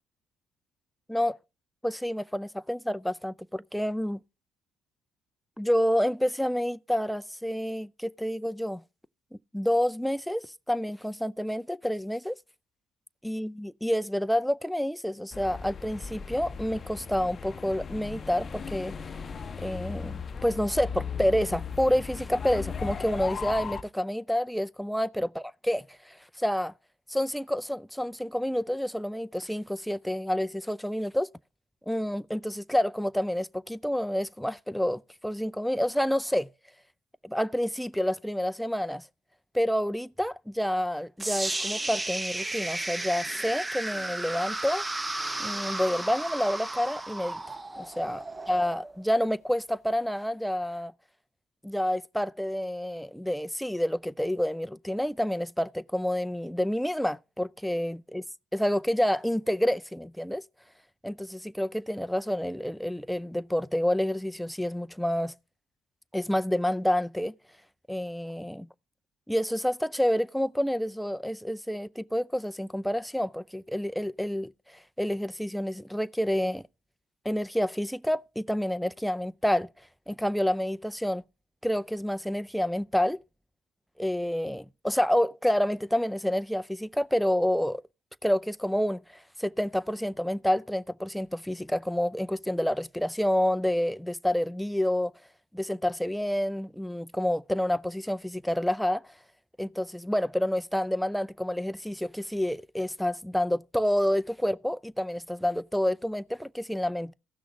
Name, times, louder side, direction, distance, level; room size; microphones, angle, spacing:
voice 1, 1.8-4.2 5.6-8.8 9.5-12.3 13.2-18.9 19.6-25.3 25.7-26.7 27.1-31.3 31.9-36.5 37.2-39.0 39.5-44.8 45.4-47.4 47.8-48.2 48.5-50.9 51.6-58.2 58.5-60.4 61.0-65.3 66.1-67.3 67.9-68.7 69.3-74.5 75.0-76.6 77.2-79.7 80.1-81.2 81.6-83.2 84.0-87.8 88.2-95.1 95.5-99.0 99.6-107.1, equal, ahead, 0.5 m, -28 dB
sound 1, 15.3-23.8, left 5 dB, 40° left, 0.7 m, -37 dB
sound 2, 41.2-49.3, right 2 dB, 20° right, 0.9 m, -34 dB
15.5 x 6.2 x 3.2 m
hypercardioid pair, 60°, 0 cm